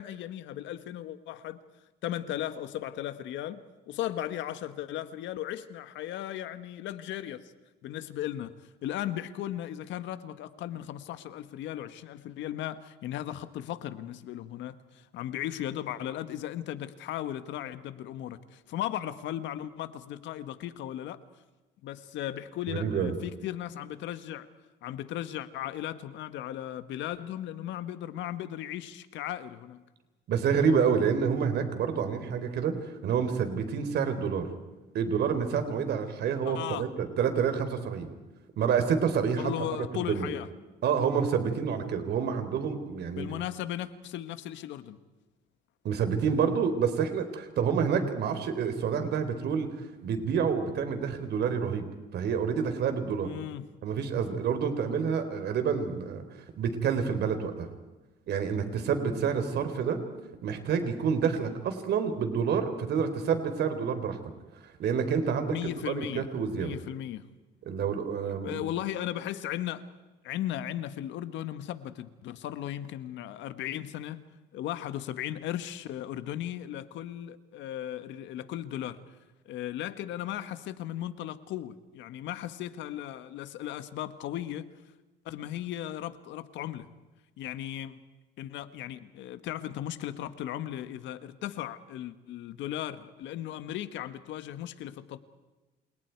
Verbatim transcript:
اياميها بال ألفين وواحد ثمانية آلاف او سبعة آلاف ريال، وصار بعديها عشرة آلاف ريال، وعشنا حياه يعني لكجيريوس بالنسبه لنا. الان بيحكوا لنا اذا كان راتبك اقل من خمسة عشر ألف ريال وعشرين ألف ريال، ما يعني هذا خط الفقر بالنسبه لهم هناك، عم بيعيشوا يا دوب على القد اذا انت بدك تحاول تراعي تدبر امورك. فما بعرف هل معلومات اصدقائي دقيقه ولا لا، بس بيحكوا لي لا، في كثير ناس عم بترجع عم بترجع عائلاتهم قاعده على بلادهم لانه ما عم بيقدر ما عم بيقدر يعيش كعائله هناك. بس هي غريبه قوي، لان هم هناك برضو عاملين حاجه كده ان هم مثبتين سعر الدولار. الدولار من ساعه ما وعد على الحياه هو اه ثلاثة ريال خمسة وسبعين، ما بقى ستة وسبعين حتى ضل مرة في طول الدنيا. الحياه. اه هم مثبتينه على كده، وهم عندهم يعني بالمناسبه نفس ال- نفس الشيء الاردن. مثبتين برضو. بس احنا طب هم هناك ما اعرفش، السعوديه عندها بترول بتبيعه وبتعمل دخل دولاري رهيب، فهي اوريدي دخلها بالدولار، امم فما فيش ازمه. الاردن تعملها غالبا بتكلف البلد وقتها، يعني انك تثبت سعر الصرف ده محتاج يكون دخلك اصلا بالدولار، فتقدر تثبت سعر الدولار براحتك، لانك انت عندك الدولار مية بالمية يكفي وزياده. مية بالمية. لو آه، والله انا بحس عنا عنا عنا في الاردن مثبت الد- صار له يمكن أربعين سنه واحد وسبعين قرش اردني لكل آه، لكل دولار. آه، لكن انا ما حسيتها من منطلق قوه، يعني ما حسيتها ل- لأس- لاسباب قويه قد ما هي ربط ربط عمله. يعني إن يعني آه، بتعرف انت مشكله ربط العمله اذا ارتفع ال- الدولار، لانه امريكا عم بتواجه مشكله في التضخم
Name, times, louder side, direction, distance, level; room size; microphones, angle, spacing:
voice 1, 0.0-1.6 2.0-3.6 3.9-7.5 7.8-8.5 8.8-21.2 21.8-24.5 24.8-29.8 36.4-36.9 39.4-40.5 43.2-45.0 53.2-53.7 65.5-66.3 66.5-67.3 68.4-69.8 70.2-74.2 74.5-79.0 79.4-84.7 85.2-86.9 87.4-88.0 88.4-95.2, left 12 dB, 75° left, 1.6 m, -36 dB
voice 2, 22.7-23.2 30.3-32.7 33.0-34.5 34.9-38.1 38.6-39.5 39.9-40.3 40.8-43.3 45.8-49.7 50.0-51.9 52.1-53.3 53.8-56.2 56.5-57.7 58.3-60.0 60.4-64.2 64.8-65.6 65.9-66.8 67.7-68.6, right 6 dB, 65° right, 4.0 m, -28 dB
29.0 x 28.5 x 4.7 m
cardioid pair, 110°, 19 cm